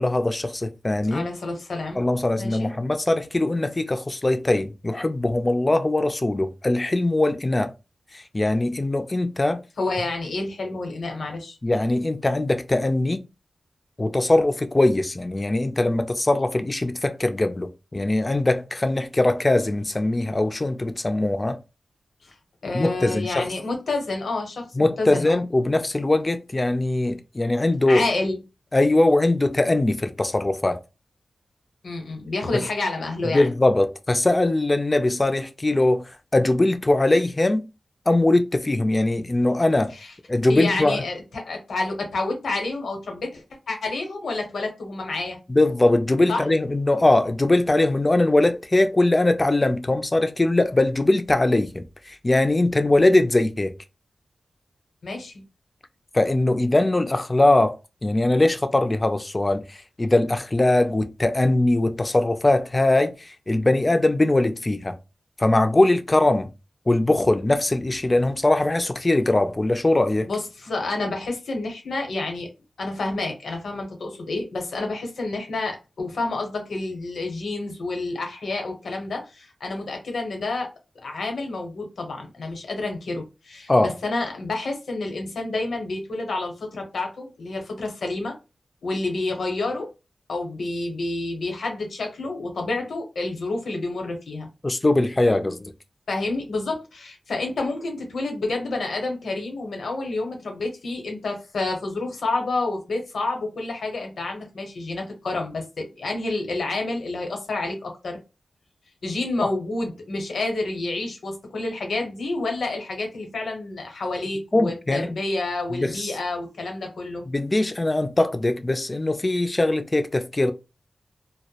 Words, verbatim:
لهذا الشخص الثاني. عليه الصلاة والسلام. اللهم صل على سيدنا ماشي. محمد. صار يحكي له إن فيك خصلتين يحبهم الله ورسوله، الحلم والإناء. يعني إنه أنت، هو يعني ايه الحلم والإناء؟ معلش. يعني أنت عندك تأني وتصرف كويس. يعني يعني أنت لما تتصرف الإشي بتفكر قبله، يعني عندك خلينا نحكي ركازة بنسميها، أو شو أنتم بتسموها، آه متزن يعني شخص. متزن، اه شخص متزن، متزن اه. وبنفس الوقت يعني يعني عنده، عاقل. أيوة، وعنده تأني في التصرفات. م- م. بياخد بس الحاجة على مأهله يعني. بالضبط. فسأل النبي، صار يحكي له أجبلت عليهم أم ولدت فيهم؟ يعني إنه أنا جبلت ع- يعني ت- تعلو- اتعودت عليهم او اتربيت عليهم، ولا اتولدت وهم معايا؟ بالضبط، جبلت صح. عليهم إنه آه جبلت عليهم إنه أنا انولدت هيك ولا أنا تعلمتهم؟ صار يحكي له لا، بل جبلت عليهم، يعني أنت انولدت زي هيك. ماشي. فإنه إذا إنه الأخلاق، يعني أنا ليش خطر لي هذا السؤال؟ إذا الأخلاق والتأني والتصرفات هاي البني آدم بنولد فيها، فمعقول الكرم والبخل نفس الإشي؟ لأنهم صراحة بحسوا كثير قراب، ولا شو رأيك؟ بص، انا بحس ان احنا يعني انا فاهماك، انا فاهمه انت تقصد ايه، بس انا بحس ان احنا وفاهمه قصدك الجينز والاحياء والكلام ده. انا متاكده ان ده عامل موجود طبعا، انا مش قادره انكره. آه. بس انا بحس ان الانسان دايما بيتولد على الفطره بتاعته اللي هي الفطره السليمه، واللي بيغيره او بي بي بيحدد شكله وطبيعته الظروف اللي بيمر فيها. أسلوب الحياة قصدك؟ فاهمني بالظبط. فانت ممكن تتولد بجد بني ادم كريم، ومن اول يوم اتربيت فيه انت في في ظروف صعبه وفي بيت صعب وكل حاجه، انت عندك ماشي جينات الكرم، بس انهي العامل اللي هيأثر عليك اكتر؟ جين آه. موجود مش قادر يعيش وسط كل الحاجات دي، ولا الحاجات اللي فعلا حواليك ممكن. والتربيه بس والبيئه والكلام ده كله؟ بديش أنا أنتقدك، بس إنه في شغلة هيك تفكير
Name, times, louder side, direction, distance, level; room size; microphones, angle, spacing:
voice 1, 0.0-1.3 2.0-7.7 8.1-9.6 11.6-13.2 14.0-21.6 22.7-23.5 24.8-28.0 28.7-30.8 32.5-32.7 33.2-37.7 38.1-39.9 40.3-41.0 45.5-53.7 56.1-57.8 58.0-65.0 65.4-66.5 66.9-70.3 83.7-83.9 94.6-95.7 114.5-115.1 115.7-116.2 117.3-120.5, left 2 dB, 25° left, 0.3 m, -21 dB
voice 2, 1.1-2.0 2.4-2.7 9.8-11.6 22.2-22.3 22.6-25.4 27.9-28.4 31.8-33.5 39.9-40.1 40.5-45.4 46.3-46.4 55.0-55.3 70.2-72.5 72.8-80.7 81.0-88.3 88.8-89.9 90.3-94.5 96.1-108.2 109.0-117.2, left 2 dB, 85° left, 0.8 m, -29 dB
2.2 x 2.0 x 2.8 m
wide cardioid pair, 95°, 0 cm